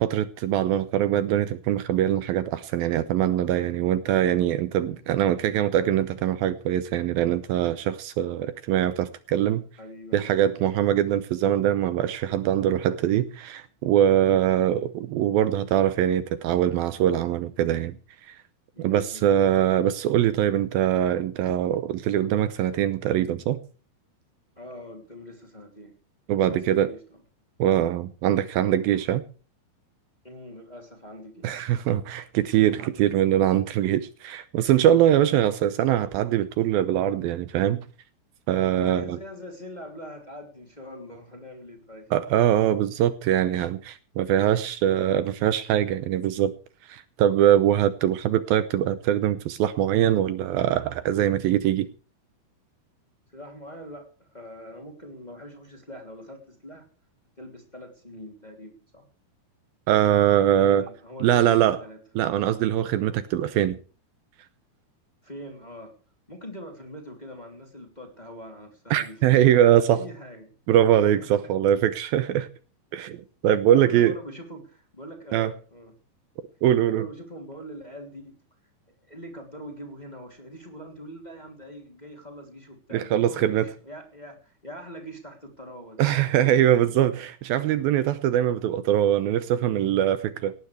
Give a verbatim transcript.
فترة بعد ما نتخرج بقى الدنيا تكون مخبية لنا حاجات أحسن، يعني أتمنى ده يعني. وأنت يعني أنت أنا كده كده متأكد إن أنت هتعمل حاجة كويسة يعني، لأن أنت شخص اجتماعي وبتعرف تتكلم. حبيبي يا دي أخويا. حاجات مهمة جدا في الزمن ده، ما بقاش في حد عنده الحتة دي. و... وبرضه هتعرف يعني تتعامل مع سوق العمل وكده يعني. بس أكيد. بس قول لي طيب، أنت أنت قلت لي قدامك سنتين تقريبا صح؟ اه قدام لسه سنتين. وبعد خلص كده الجيش طبعا. وعندك عندك جيش ها؟ مم، للأسف عندي جيش. كتير كتير مننا عنده جيش. بس ان شاء الله يا باشا، أصل سنة هتعدي بالطول بالعرض يعني، فاهم؟ ف هي اه زيها زي السنين اللي قبلها، هتعدي إن شاء الله. هنعمل إيه طيب؟ اه آه، بالظبط يعني يعني ما فيهاش آه، ما فيهاش حاجة يعني بالظبط. طب وهت وحابب طيب تبقى تخدم في سلاح معين، ولا زي ما تيجي تيجي؟ سلاح معين لا. آه، أنا ممكن ما بحبش أخش سلاح. لو دخلت سلاح هتلبس ثلاث سنين تقريبا صح؟ آه ولا هو لا لا سنتين لا ثلاثة؟ لا، انا قصدي اللي هو خدمتك تبقى فين. فين؟ اه ممكن تبقى في المترو كده مع الناس اللي بتقعد تهوى على نفسها دي. ايوه صح. أي حاجة. برافو عليك، صح والله فكرة. طيب بقول لك أول ما ايه. بشوفهم بقول لك اه اه آه. قول قول اول ما قول. بشوفهم بقول للعيال دي إيه اللي يقدروا يجيبوا هنا، وش... دي شغلانتي. يقول لي لا يا عم، ده اي جاي يخلص جيش وبتاع. قلت له يخلص هو جيش خدمتك. يا يا يا احلى جيش تحت الطراوه ده. ايوه بالظبط. مش عارف ليه الدنيا تحت دايما بتبقى طراوه، انا نفسي افهم الفكره.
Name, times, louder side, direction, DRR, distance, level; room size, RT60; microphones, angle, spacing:
voice 1, 0.0-9.6 10.1-18.0 18.3-18.4 18.8-23.6 26.3-26.9 27.6-29.2 31.4-37.8 38.5-39.2 42.1-46.5 46.9-51.9 59.9-60.8 61.2-61.8 62.2-63.8 68.9-70.0 70.7-72.5 72.9-74.1 75.3-75.5 76.6-77.1 82.9-83.7 86.0-90.5, right 11 dB, 75° right, 13 dB, 2.5 m, -22 dB
voice 2, 4.9-5.4 9.8-10.7 14.1-14.4 18.7-19.5 24.6-25.9 26.4-27.2 30.2-31.9 38.7-42.1 47.7-47.9 53.3-56.9 57.4-59.1 60.6-62.0 65.2-65.9 66.3-70.5 71.0-71.5 73.7-76.0 76.8-78.4 78.9-86.0, equal, 10° left, 2 dB, 2.6 m, -43 dB
18.0 x 17.5 x 3.4 m, 0.39 s
omnidirectional pair, 4.5 m